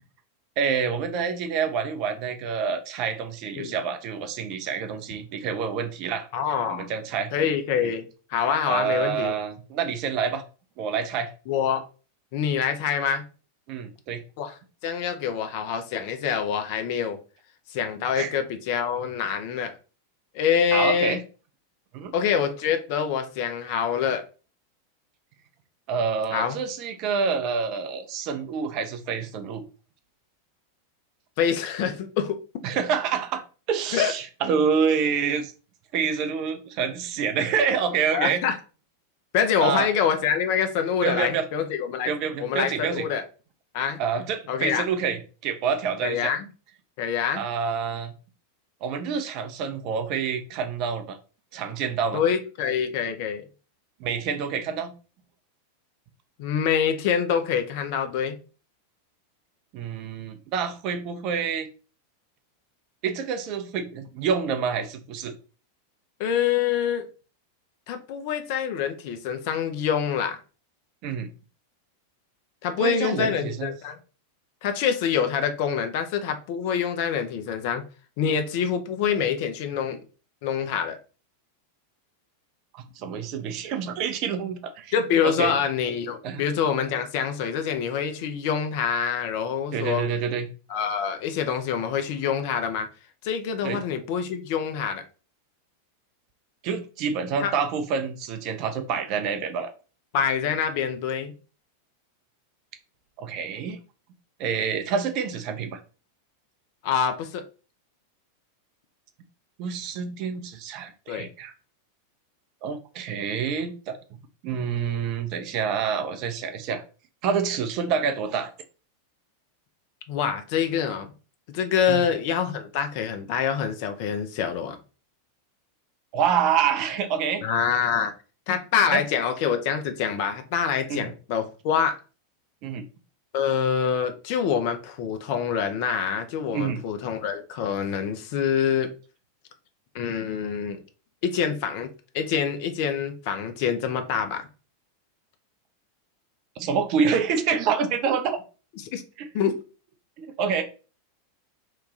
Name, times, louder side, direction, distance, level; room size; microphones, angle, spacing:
voice 1, 0.6-6.3 6.7-7.3 7.8-7.9 8.7-10.4 10.8-11.3 13.7-14.2 18.2-18.3 20.7-21.2 21.9-22.1 25.9-29.6 32.6-33.4 33.7-35.5 35.9-38.4 39.6-39.9 41.0-41.4 42.1-43.1 44.0-46.3 47.3-48.1 48.8-51.2 51.5-52.2 54.0-54.9 59.7-61.7 63.0-65.3 71.0-71.3 72.8-73.7 82.7-84.9 85.2-85.6 86.2-86.4 89.7-90.5 93.6-93.8 96.6-99.7 103.2-103.8 104.4-105.8 109.6-111.5 112.6-114.0 114.4-116.8 117.2-118.5 121.9-122.0 126.1-127.4 128.9-129.0 130.9-131.1 132.6-132.8 136.5-136.8 146.6-148.4 150.2-150.6, right 6 dB, 40° right, 0.5 m, -27 dB
voice 2, 6.3-6.9 7.3-9.3 11.5-11.8 12.3-13.2 14.4-14.5 14.8-17.2 17.7-19.7 20.3-21.2 22.1-24.2 26.3-26.6 31.4-32.4 33.9-34.1 38.1-38.6 39.3-42.1 42.4-43.2 43.7-44.0 44.5-44.8 46.0-46.5 47.0-47.4 52.1-53.5 56.4-58.4 66.2-67.1 67.9-70.4 72.6-74.0 74.6-77.8 78.2-80.0 80.4-81.0 84.9-90.0 90.7-92.9 93.2-95.0 97.4-97.5 100.1-101.3 106.8-107.4 111.1-111.3 120.1-121.1 121.5-124.8 127.4-128.1 128.5-132.0 133.3-138.9 139.9-140.8 141.2-141.9 142.1-144.5 148.9-149.0 149.3-149.6, left 7 dB, 50° left, 0.5 m, -25 dB
3.0 x 2.3 x 3.6 m
figure-of-eight pair, 90°, 0 cm